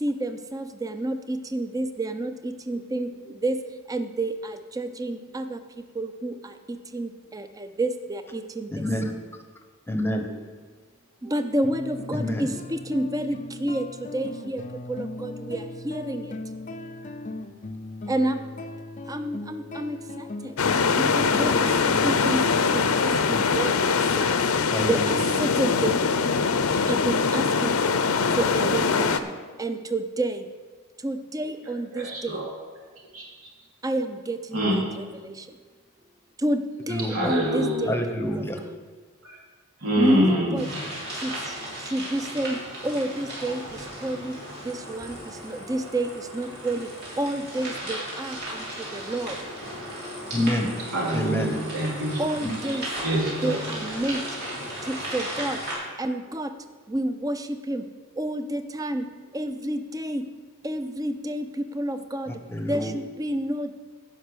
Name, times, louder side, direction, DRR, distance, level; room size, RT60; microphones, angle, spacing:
voice 1, 0.0-3.6 3.9-5.6 5.9-8.8 10.3-10.4 11.2-13.9 14.1-14.6 14.9-16.3 18.1-18.4 19.1-20.5 21.0-21.7 22.0-24.4 24.8-26.1 26.9-28.0 28.4-29.3 29.6-30.5 31.0-32.4 33.8-35.5 36.4-38.0 38.3-38.4 40.0-40.7 41.1-41.5 41.8-44.4 44.6-46.9 47.2-48.6 48.9-49.4 52.2-52.9 53.4-54.2 54.8-55.6 56.0-56.5 56.9-57.8 58.2-59.1 59.3-60.3 60.6-62.3 62.7-63.7, right 1 dB, 15° right, 9 dB, 0.6 m, -29 dB
voice 2, 8.7-9.1 9.9-10.3 12.1-12.5 24.7-25.2 36.9-37.3 37.9-38.6 50.3-50.7 51.1-51.5 52.4-52.5 62.5-62.9, equal, 10° left, 4 dB, 1.0 m, -27 dB
sound 1, 11.6-24.4, left 2 dB, 35° left, 0.5 m, -38 dB
sound 2, 20.6-29.2, left 5 dB, 85° left, 0.6 m, -22 dB
voice 3, 31.6-32.5 33.1-33.3 34.5-34.8 37.0-37.9 39.2-39.4 39.8-40.7 41.4-41.5 50.9-52.3 53.0-53.6, equal, 85° right, -3 dB, 2.8 m, -26 dB
sound 3, 40.6-55.7, right 1 dB, 50° right, 3.8 m, -36 dB
11.0 x 5.4 x 8.0 m, 1.5 s
head